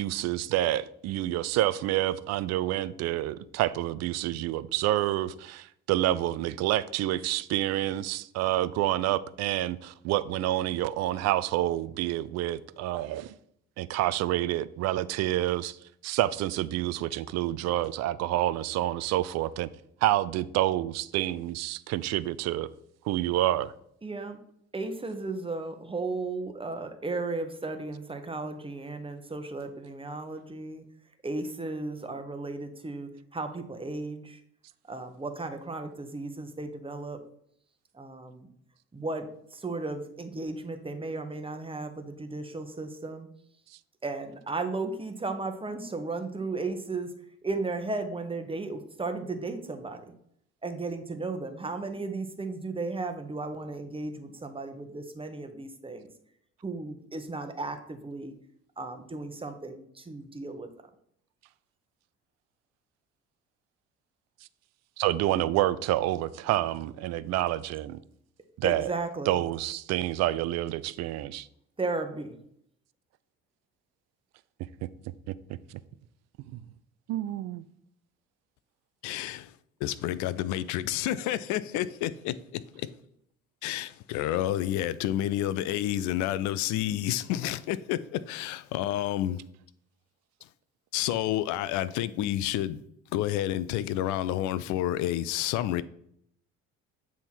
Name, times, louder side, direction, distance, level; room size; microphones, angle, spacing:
voice 1, 0.0-13.3 13.8-15.8 16.0-19.7 20.0-22.7 23.0-23.7 65.0-68.0 68.6-68.9 69.3-71.5 75.3-75.8 76.5-76.6 77.1-77.6, right 14 dB, 50° right, 0.4 m, -28 dB
voice 2, 24.0-24.4 24.7-30.8 31.2-34.4 34.9-37.2 37.9-38.5 38.9-43.3 44.0-47.1 47.4-50.0 50.6-56.1 56.6-58.3 58.8-60.7 68.6-69.4 71.8-72.4, right 3 dB, 15° right, 1.0 m, -35 dB
voice 3, 79.0-79.5 79.8-82.9 83.6-89.4 90.9-92.8 93.1-95.8, left 12 dB, 55° left, 0.5 m, -29 dB
7.8 x 3.5 x 4.5 m
hypercardioid pair, 55°, 35 cm